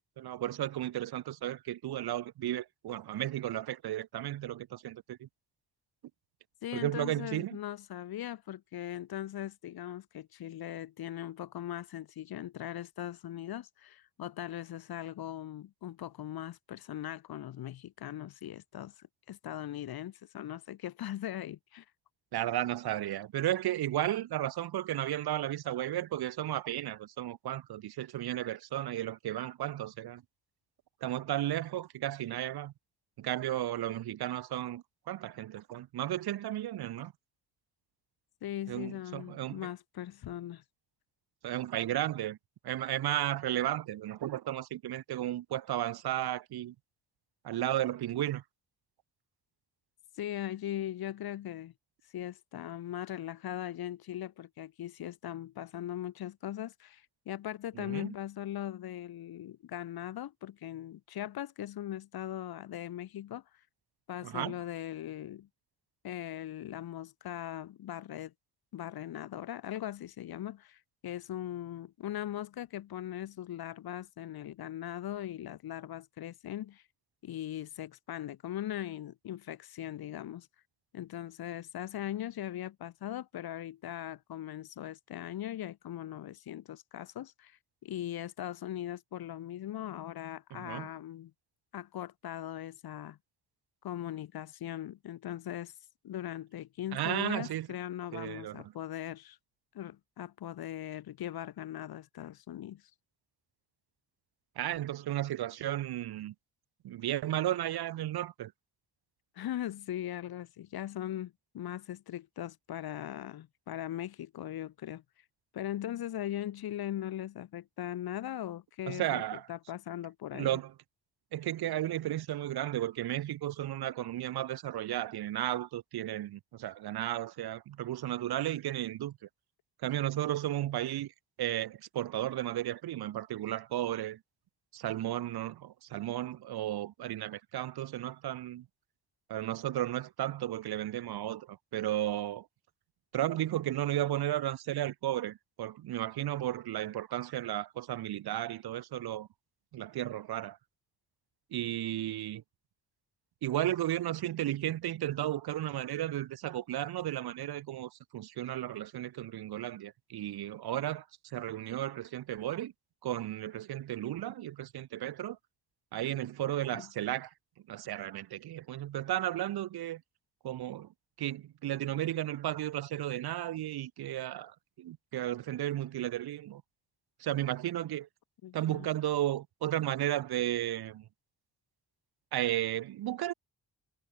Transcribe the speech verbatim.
No, por eso es como interesante saber que tú al lado que vives, bueno, a México le afecta directamente lo que está haciendo este tipo. Sí, Por ejemplo, acá en entonces Chile, no sabía porque entonces digamos que Chile tiene un poco más sencillo entrar a Estados Unidos o tal vez es algo un un poco más personal con los mexicanos y estos estadounidenses o no sé qué pase ahí. la verdad no sabría. Pero es que igual la razón por que no habían dado la visa waiver, porque somos apenas, pues somos cuántos, dieciocho millones de personas y de los que van, ¿cuántos serán? Estamos tan lejos que casi nadie va. En cambio, los mexicanos son, ¿cuánta gente son? Más de ochenta millones, ¿no? Sí, Es sí, un, son- son es un, más personas. es un país grande, es, ma- es más relevante. Nosotros estamos simplemente como un puesto avanzado aquí, al lado de los pingüinos. Sí, allí yo creo que sí está más relajado allá en Chile porque aquí sí están pasando muchas cosas. Y aparte también Ujú. pasó lo del ganado, porque en Chiapas, que es un estado ah, de México, pasó Ajá. lo del el- la mosca barre- barrenadora, algo así se llama, que es un, una mosca que pone sus larvas en el ganado y las larvas crecen y se expande como una in- infección, digamos. Entonces, hace años ya había pasado, pero ahorita comenzó este año, ya hay como novecientos casos y Estados Unidos por lo mismo ahora Ajá. ha, ha cortado esa comunicación. Entonces, durante quince Ah, días, sí, sí, creo no sí, vamos a lo- poder, r- a poder llevar ganado a Estados Unidos. Ah, entonces una situación bien malona allá en el norte. Sí, algo así. Ya son más estrictos para, para México, yo creo. Pero entonces allá en Chile no les afecta nada o O qué es lo que sea, está pasando por allá. lo, es que, que hay una diferencia muy grande porque México son una economía más desarrollada, tienen autos, tienen, o sea, ganado, o sea, recursos naturales y tienen industria. En cambio, nosotros somos un país eh, exportador de materias primas, en particular cobre, salmón, ¿no? o salmón o harina de pescado, entonces no es tan, para nosotros no es tanto porque le vendemos a otros, pero Trump dijo que no le iba a poner aranceles al cobre, por- me imagino por la importancia en las cosas militares y todo eso, lo- las tierras raras. Y igual el gobierno ha sido inteligente, ha intentado buscar una manera de desacoplarnos de la manera de cómo se funcionan las relaciones con Gringolandia. Y ahora se reunió el presidente Boric con el presidente Lula y el presidente Petro ahí en el foro de la CELAC. No sé realmente qué es, pero estaban hablando que como que Latinoamérica no es el patio trasero de nadie y que a, que a defender el multilateralismo. O sea, me imagino que están Ya. buscando otras maneras de eh, buscar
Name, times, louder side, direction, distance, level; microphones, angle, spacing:
voice 1, 0.2-5.3 6.7-7.6 22.3-30.2 31.0-32.7 33.2-37.1 38.7-39.7 41.4-42.4 42.6-46.7 47.4-48.4 57.8-58.1 64.2-64.6 90.5-90.9 96.9-97.7 98.1-98.7 104.6-106.3 106.8-108.5 118.9-119.5 120.3-120.7 121.3-129.2 129.8-131.1 131.4-134.2 134.7-138.7 139.3-142.5 143.1-149.3 149.7-150.6 151.5-152.4 153.4-162.7 163.0-165.4 165.9-167.3 167.7-170.0 170.4-170.9 171.2-176.6 177.2-178.1 178.5-181.1 182.3-183.3, right 13 dB, 60° right, 0.6 m, -34 dB
voice 2, 6.6-21.8 38.4-40.6 50.2-51.7 52.1-63.4 64.1-65.5 66.0-68.3 68.7-76.8 77.2-80.5 80.9-91.3 91.7-93.2 93.8-95.7 96.0-99.4 99.7-102.8 109.4-115.0 115.5-119.2 119.5-120.6 166.7-166.9 178.4-178.9, left 12 dB, 60° left, 0.7 m, -40 dB
cardioid pair, 60°, 42 cm